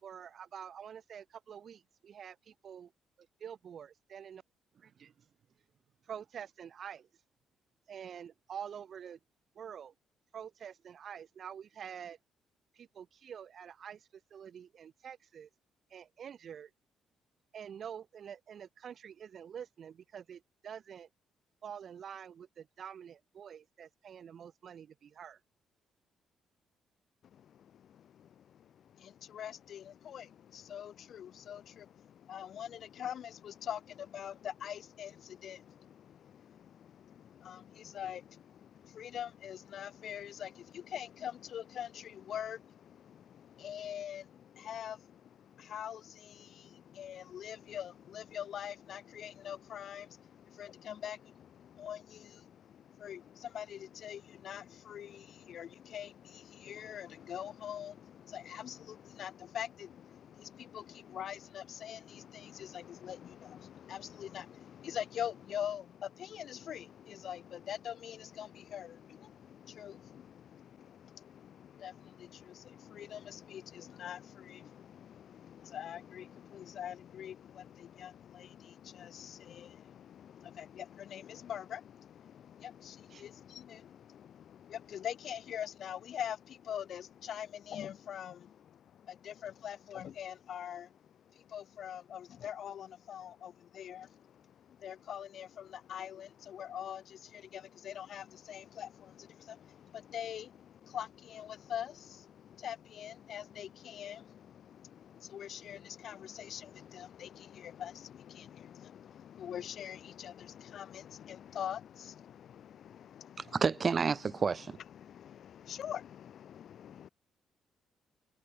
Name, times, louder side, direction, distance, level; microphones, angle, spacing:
voice 1, 0.0-2.9 3.2-4.4 4.7-5.3 6.0-7.1 7.9-9.2 9.5-9.9 10.3-12.2 12.7-15.5 15.9-16.7 17.5-21.1 21.6-25.4 83.1-83.2, right 8 dB, 55° right, 3.8 m, -47 dB
voice 2, 27.3-90.9 91.3-113.6 114.9-117.1, left 9 dB, 65° left, 4.9 m, -44 dB
voice 3, 113.4-114.8, right 5 dB, 40° right, 0.8 m, -30 dB
cardioid pair, 90°, 0 cm